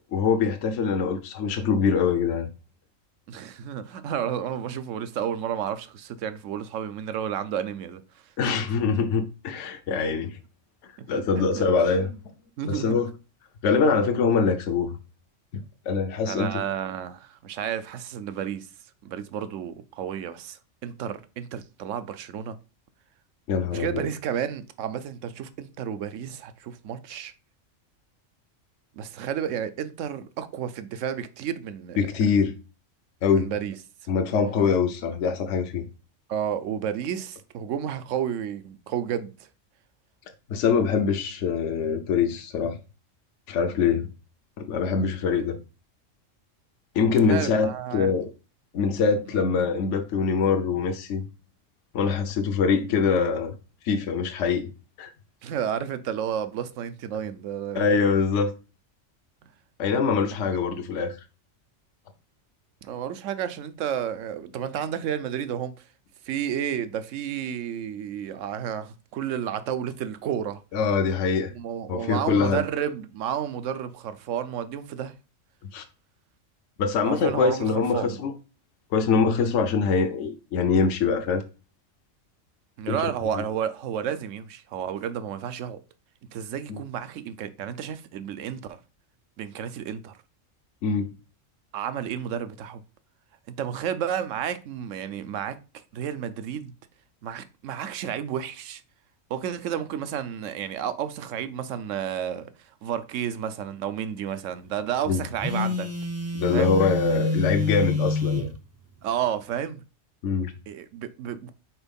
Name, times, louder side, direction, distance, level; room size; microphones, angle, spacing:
voice 1, 0.1-2.5 8.4-10.4 11.1-12.1 12.6-13.1 13.6-14.9 15.9-16.6 23.5-24.1 32.0-32.5 33.2-33.5 34.1-35.8 40.5-42.8 43.5-44.1 44.6-45.6 46.9-48.3 48.7-51.2 51.9-53.5 53.8-54.7 55.0-55.1 57.7-58.5 59.8-61.2 70.7-71.5 71.9-72.6 75.7-75.8 76.8-78.3 78.9-81.4 82.9-83.0 83.4-83.5 86.7-86.8 90.8-91.1 105.1-105.2 106.3-108.5 110.2-110.5, left 5 dB, 70° left, 1.0 m, -23 dB
voice 2, 3.3-8.0 11.3-11.7 12.0-12.2 12.6-13.0 16.2-18.7 19.0-22.6 23.7-27.3 29.0-32.1 33.3-33.8 36.3-39.3 47.1-48.2 55.4-57.9 62.8-65.7 66.2-70.6 71.5-75.1 77.1-78.2 82.8-85.8 86.3-88.8 89.4-90.2 91.7-92.8 93.6-95.6 95.9-96.7 97.2-98.8 99.3-102.5 102.8-105.9 106.5-106.7 109.0-109.8 110.7-111.5, right 9 dB, 75° right, 1.0 m, -31 dB
Telephone, 105.4-108.5, left 2 dB, 20° right, 0.4 m, -27 dB
4.5 x 4.4 x 5.2 m
omnidirectional pair, 1.3 m